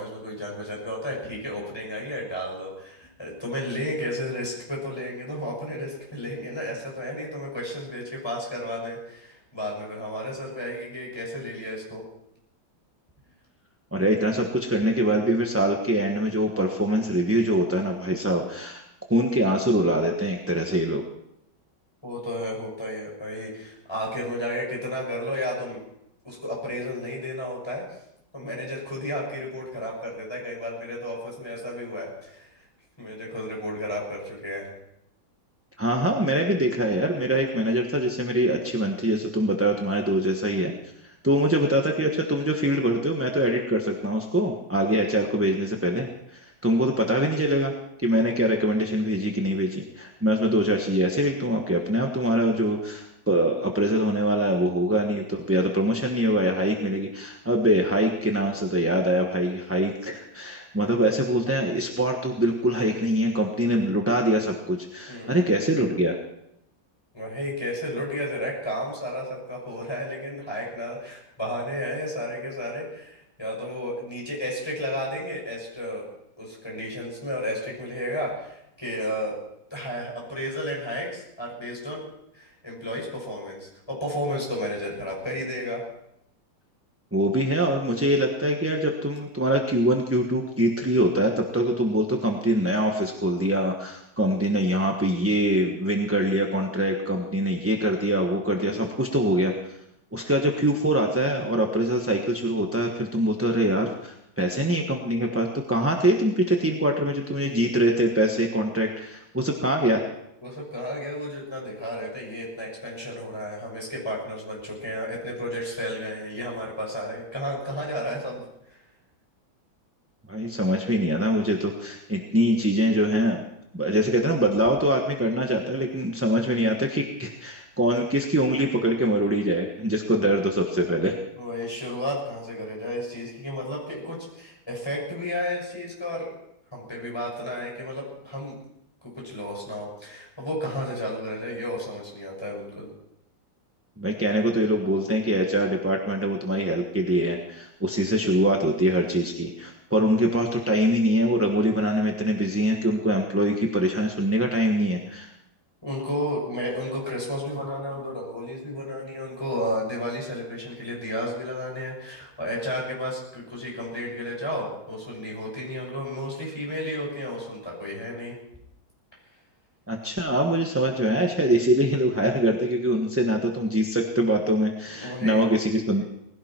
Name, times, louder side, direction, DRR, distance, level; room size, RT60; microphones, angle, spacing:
voice 1, 0.0-12.0 22.0-25.8 26.2-27.9 28.3-32.5 33.0-34.7 65.1-65.5 67.1-76.1 76.4-79.4 79.7-82.0 82.3-85.9 110.4-118.4 118.7-118.8 130.1-130.3 131.4-136.3 136.7-138.6 139.0-142.9 155.8-168.4 174.9-175.4, left 1 dB, 10° left, -2 dB, 6.3 m, -32 dB
voice 2, 13.9-18.8 19.1-21.0 35.8-40.7 41.2-47.7 48.0-66.1 87.1-99.5 100.1-110.0 120.3-123.4 123.7-131.2 144.0-155.3 169.9-176.0, equal, 10° right, 1 dB, 1.0 m, -24 dB
19.5 x 16.5 x 4.5 m, 0.79 s
omnidirectional pair, 2.1 m